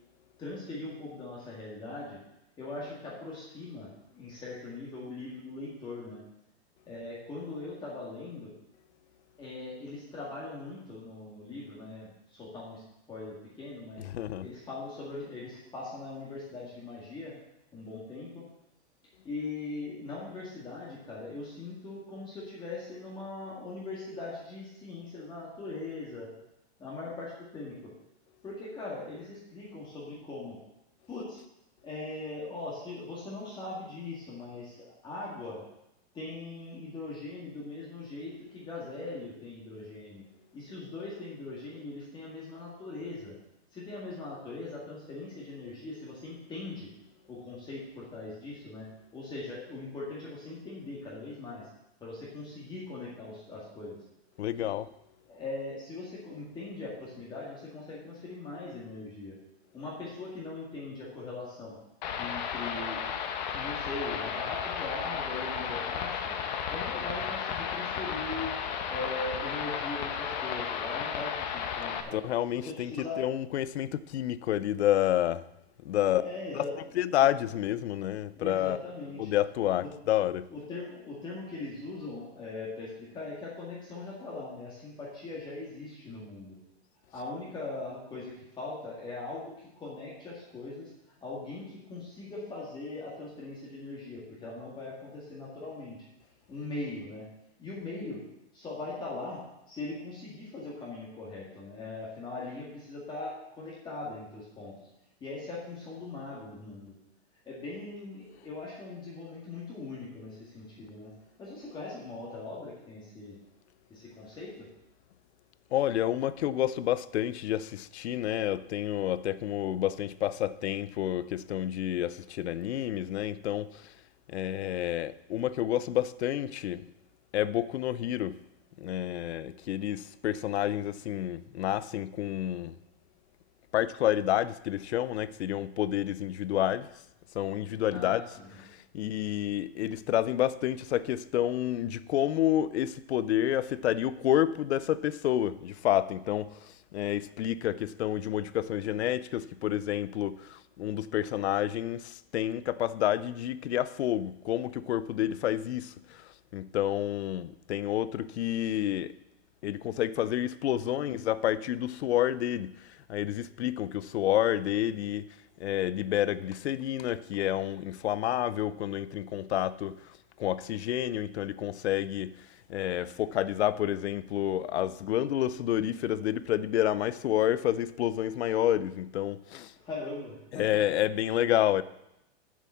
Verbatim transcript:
transferir um pouco da nossa realidade, eu acho que aproxima, em certo nível, o livro do leitor, né? É, quando eu estava lendo, é, eles trabalham muito no, no livro, né? Soltar um spoiler pequeno, mas eles falam sobre, eles passam na Universidade de Magia um bom tempo, e na universidade, cara, eu sinto como se eu estivesse numa universidade de ciências da natureza, na maior parte do tempo. Porque, cara, eles explicam sobre como, putz, é, ó, se você não sabe disso, mas água tem hidrogênio do mesmo jeito que gás hélio tem hidrogênio. E se os dois têm hidrogênio, eles têm a mesma natureza. Se tem a mesma natureza, a transferência de energia, se você entende o conceito por trás disso, né? Ou seja, o importante é você entender cada vez mais, para você conseguir conectar os, as coisas. Legal. É, se você entende a proximidade, você consegue transferir mais energia. Uma pessoa que não entende a correlação entre, não sei, a taxa de água e a energia, ela não vai conseguir transferir é, energia entre as coisas. Ela não vai conseguir. Então realmente tem que ter um conhecimento químico ali da, da, é, das propriedades mesmo, né? Para poder atuar. O, que da hora. O termo, o termo que eles usam é, para explicar é que a conexão já está lá, né? A simpatia já existe no mundo. A única coisa que falta é algo que conecte as coisas, alguém que consiga fazer a transferência de energia, porque ela não vai acontecer naturalmente. Um meio, né? E o meio só vai estar lá se ele conseguir fazer o caminho correto, né? Afinal, a linha precisa estar conectada entre os pontos. E essa é a função do mago no mundo. É bem, eu acho um desenvolvimento muito único nesse sentido, né? Mas você conhece alguma outra obra que tem esse, esse conceito? Olha, uma que eu gosto bastante de assistir, né? Eu tenho até como bastante passatempo a questão de assistir animes, né? Então, é, uma que eu gosto bastante é Boku no Hero, né? Que eles, personagens assim, nascem com particularidades que eles chamam, né? Que seriam poderes individuais, são individualidades. Ah. E eles trazem bastante essa questão de como esse poder afetaria o corpo dessa pessoa, de fato. Então, é, explica a questão de modificações genéticas, que, por exemplo, um dos personagens tem capacidade de criar fogo. Como que o corpo dele faz isso? Então, tem outro que ele consegue fazer explosões a partir do suor dele. Aí eles explicam que o suor dele... É, libera glicerina, que é um inflamável quando entra em contato com oxigênio, então ele consegue é, focalizar, por exemplo, as glândulas sudoríferas dele para liberar mais suor e fazer explosões maiores. Então, é, é bem legal.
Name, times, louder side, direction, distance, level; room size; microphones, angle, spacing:
voice 1, 0.4-2.2 2.6-6.2 6.9-8.5 9.4-12.8 13.1-14.0 14.4-17.4 17.7-18.4 19.2-26.3 26.8-27.9 28.4-30.6 31.1-31.4 31.8-35.6 36.1-40.2 40.5-43.4 43.7-46.9 47.3-48.9 49.1-51.7 52.0-54.0 54.6-54.7 55.3-59.4 59.7-61.8 62.2-63.0 63.5-66.4 66.7-68.5 68.9-72.2 72.5-73.3 75.9-76.8 77.2-77.3 78.4-79.3 79.8-79.9 80.5-86.6 87.1-90.9 91.2-96.0 96.5-97.2 97.6-98.2 98.5-99.4 99.7-104.7 105.2-106.9 107.5-111.1 111.4-113.3 113.9-114.7 137.9-138.5 160.7-161.2 179.8-180.8, left 3 dB, 15° left, 2.0 m, -40 dB
voice 2, 14.0-14.5 54.4-54.9 72.1-75.4 75.8-76.2 76.5-76.6 76.9-78.8 79.2-80.5 115.7-123.9 124.3-126.9 127.3-128.4 128.8-132.8 133.7-136.9 137.3-138.2 138.7-159.1 159.6-165.2 165.6-179.7 180.5-181.8, left 12 dB, 75° left, 0.6 m, -29 dB
sound 1, 62.0-72.0, left 8 dB, 40° left, 1.1 m, -34 dB
7.4 x 7.1 x 7.3 m
hypercardioid pair, 155°, 33 cm